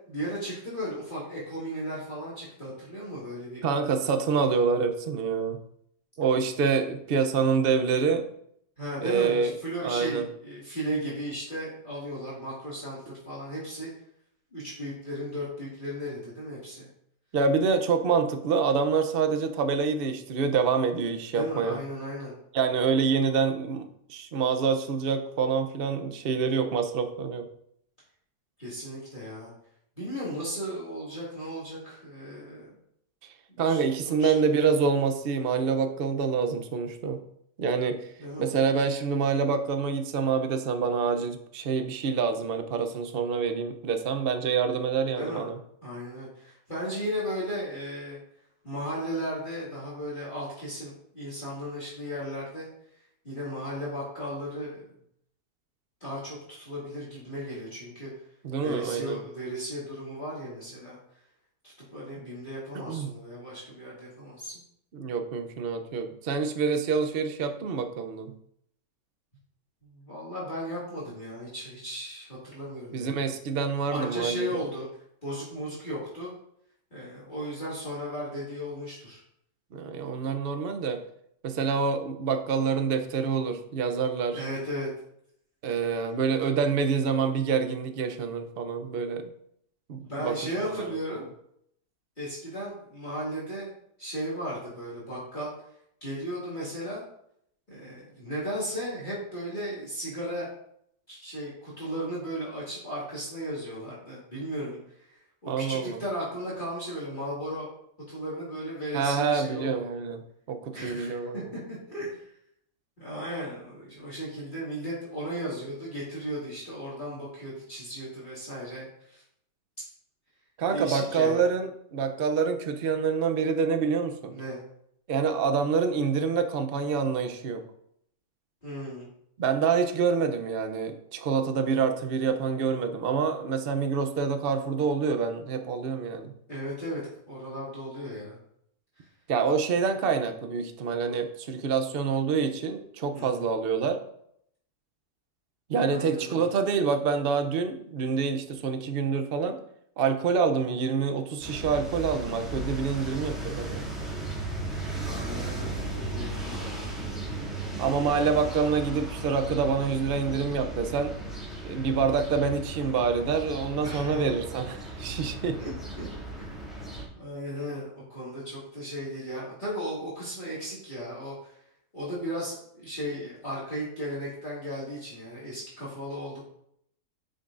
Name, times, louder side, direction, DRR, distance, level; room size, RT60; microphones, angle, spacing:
voice 1, 0.1-3.6 8.8-13.9 14.5-16.9 21.3-22.3 28.6-29.5 30.0-32.7 33.5-34.5 38.2-38.5 45.2-45.4 45.8-48.2 48.6-52.7 53.2-54.9 56.0-58.1 58.6-61.0 61.9-64.6 69.8-73.3 73.9-74.9 75.2-76.3 76.9-79.2 84.3-84.9 90.0-91.3 92.2-93.7 94.0-95.5 96.0-97.0 97.7-100.5 101.1-107.7 108.1-109.9 110.7-111.3 111.9-112.2 113.0-119.2 120.7-121.5 124.3-124.6 128.6-129.1 136.5-138.4 139.0-139.1 143.1-143.4 145.9-146.5 155.0-156.9 163.8-164.4 165.6-166.1 166.4-166.5 167.2-171.6 171.9-176.4, equal, 30° left, -8 dB, 2.4 m, -35 dB
voice 2, 3.6-5.6 6.2-8.2 9.0-9.5 9.8-10.2 17.3-21.8 22.5-27.5 33.6-37.2 37.6-38.0 38.4-45.6 58.4-59.2 62.9-63.1 64.9-68.3 72.9-74.7 79.7-81.0 81.4-84.4 85.6-89.3 89.9-90.9 105.5-106.0 108.9-110.2 110.5-111.5 120.6-124.3 125.1-127.6 129.4-136.3 139.3-144.0 145.7-149.6 150.0-153.9 157.8-161.1 161.6-165.6, right 5 dB, 50° right, 7 dB, 0.7 m, -26 dB
sound 1, 151.4-167.0, right 2 dB, ahead, 2.3 m, -36 dB
9.3 x 6.5 x 2.6 m, 0.70 s
omnidirectional pair, 1.7 m